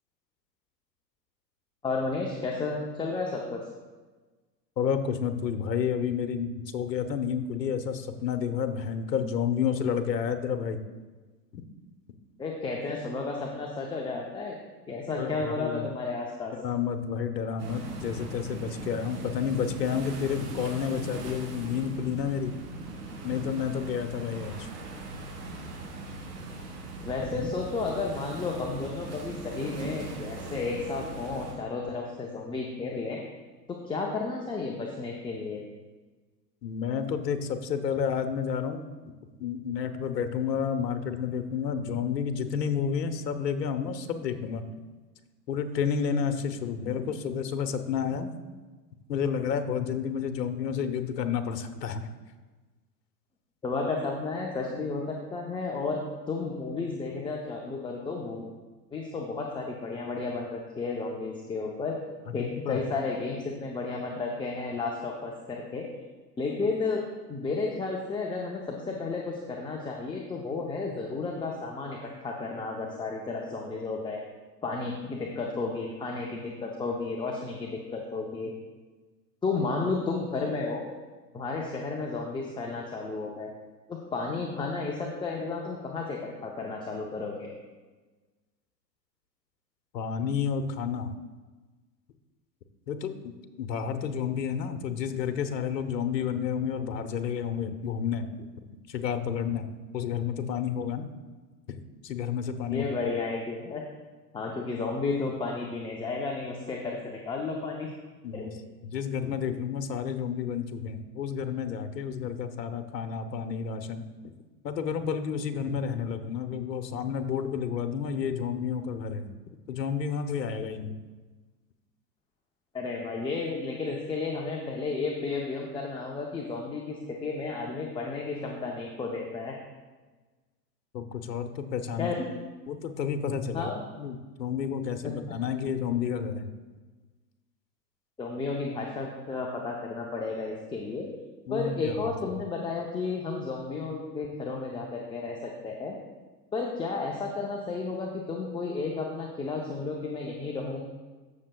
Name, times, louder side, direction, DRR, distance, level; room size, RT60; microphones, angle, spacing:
voice 1, 1.8-3.6 12.4-14.6 14.9-16.5 27.0-33.2 33.7-35.6 53.6-56.0 56.3-58.5 58.9-62.0 62.3-65.9 66.4-74.2 74.6-78.5 79.4-80.8 81.3-83.5 83.9-87.5 102.7-103.8 104.3-107.9 108.3-108.5 122.7-129.5 132.0-132.2 133.5-133.8 138.2-141.1 141.5-145.9 146.5-150.8, left 3 dB, 10° left, -1 dB, 0.6 m, -32 dB
voice 2, 4.8-10.8 11.5-11.6 15.2-15.9 16.5-22.5 23.2-24.7 27.3-27.5 36.6-38.9 39.4-44.6 45.5-48.3 49.1-52.0 62.3-62.8 89.9-91.1 92.9-93.1 93.6-98.5 98.9-99.7 99.9-101.1 101.7-102.9 108.2-114.0 114.6-119.3 119.7-120.9 130.9-132.1 132.7-133.7 134.0-136.5 141.5-142.4, left 7 dB, 75° left, 8 dB, 0.9 m, -30 dB
sound 1, 17.6-31.5, right 2 dB, 75° right, 3.0 m, -40 dB
14.5 x 6.8 x 2.3 m, 1.3 s
hypercardioid pair, 105°, 50 cm